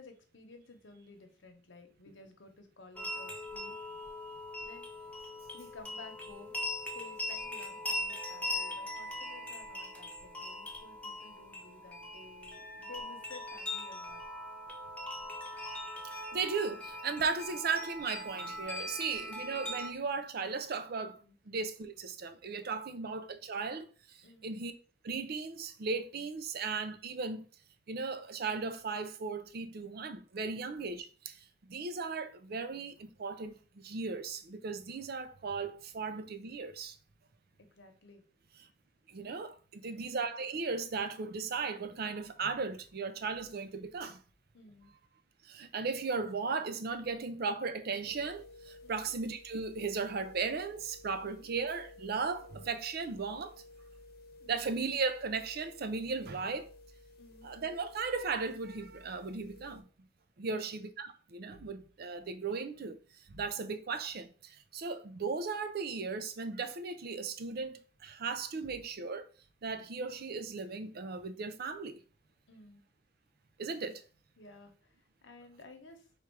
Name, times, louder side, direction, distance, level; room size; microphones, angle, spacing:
voice 1, 0.0-3.8 4.6-4.9 5.5-6.6 6.9-14.2 21.2-21.4 24.2-24.6 30.6-30.7 37.6-38.2 39.8-40.1 44.5-44.9 48.8-49.1 51.2-51.5 54.4-54.7 57.2-57.5 60.5-60.7 68.5-68.8 72.5-72.8 74.4-74.9 75.2-76.0, left 3 dB, 90° left, 1.0 m, -54 dB
sound 1, 2.9-19.9, left 1 dB, 10° left, 0.9 m, -41 dB
voice 2, 16.0-21.2 21.5-24.7 25.0-27.4 27.9-33.6 33.8-37.0 39.1-44.2 45.4-53.6 54.5-56.7 57.4-59.8 60.4-63.0 63.3-69.2 69.6-72.0 73.6-74.0, right 4 dB, 55° right, 0.5 m, -36 dB
sound 2, 48.0-59.8, left 2 dB, 60° left, 0.8 m, -55 dB
4.4 x 2.4 x 4.5 m
head